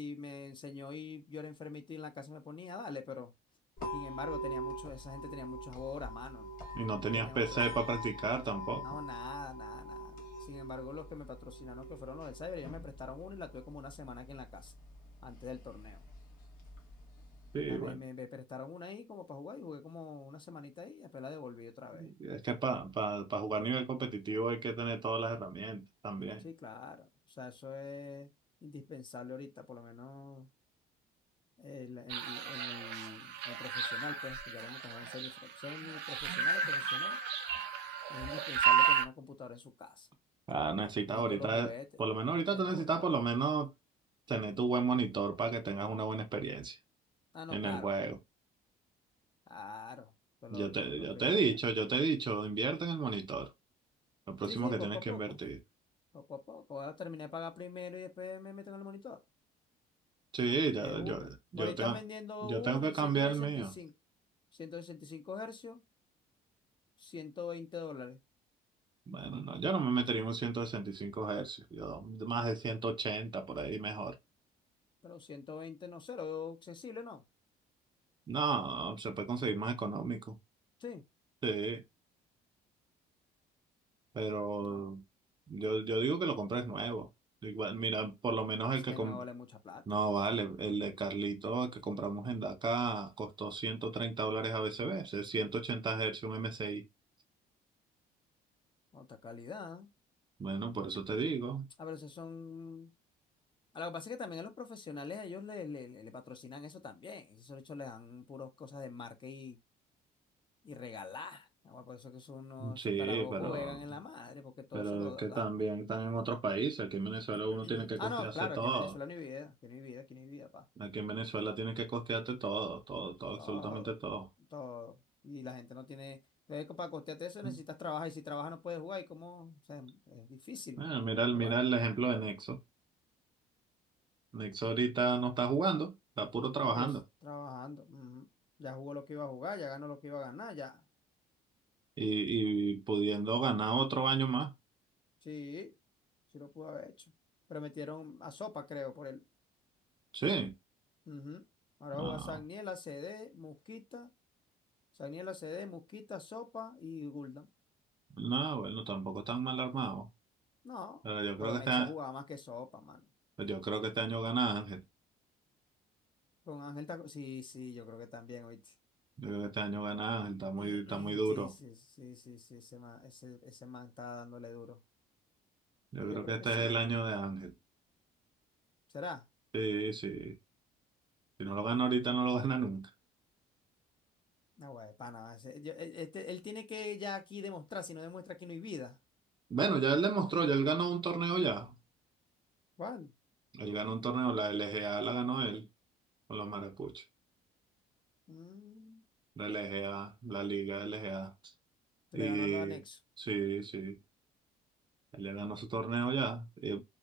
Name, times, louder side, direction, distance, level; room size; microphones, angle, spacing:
voice 1, 0.0-3.3 3.9-6.5 7.1-7.6 8.8-14.7 15.2-16.0 17.7-22.1 26.4-27.1 27.4-28.3 28.6-30.5 31.6-37.2 38.1-40.1 41.1-41.9 42.5-43.2 47.3-47.9 49.5-50.1 50.4-51.5 54.4-55.4 56.1-59.2 60.8-63.9 64.5-65.8 67.0-68.2 75.0-77.2 80.8-81.0 84.6-84.9 88.9-89.8 98.9-99.9 101.8-102.9 103.7-109.6 110.6-115.4 117.3-120.7 123.4-123.9 124.5-125.0 125.2-126.2 126.5-130.9 131.3-131.6 136.5-136.9 137.2-138.3 138.6-140.8 145.2-145.7 146.3-146.9 147.5-149.2 151.1-151.4 151.8-154.1 155.0-157.5 160.6-161.0 161.4-163.0 166.5-168.7 170.6-174.8 176.0-176.8 178.9-179.2 184.6-189.0 192.8-193.1 198.3-199.0 202.1-203.0, left 5 dB, 30° left, 0.4 m, -44 dB
sound 1, 3.8-17.8, equal, 55° left, 1.0 m, -45 dB
voice 2, 6.7-8.8 17.5-18.0 22.0-26.5 40.5-41.7 42.0-43.7 44.3-46.8 47.5-48.2 50.5-53.5 54.3-55.6 60.3-62.0 62.4-63.7 69.1-74.2 78.3-80.4 81.4-81.8 84.1-85.0 85.5-87.1 87.4-89.2 89.9-96.8 100.4-101.7 112.6-113.8 114.7-118.9 120.8-124.3 127.4-127.5 130.8-132.6 134.3-137.0 142.0-144.5 150.1-150.5 152.0-152.3 158.2-160.1 161.0-161.9 163.4-164.8 169.2-171.5 175.9-177.5 179.5-180.3 181.4-182.9 189.5-191.8 193.5-195.7 196.3-197.0 199.4-201.3 202.1-202.8 203.2-204.0 205.1-206.8, right 4 dB, 25° right, 0.4 m, -34 dB
sound 2, 32.1-39.1, right 7 dB, 90° right, 0.4 m, -33 dB
2.6 x 2.1 x 2.3 m
cardioid pair, 110°, 17 cm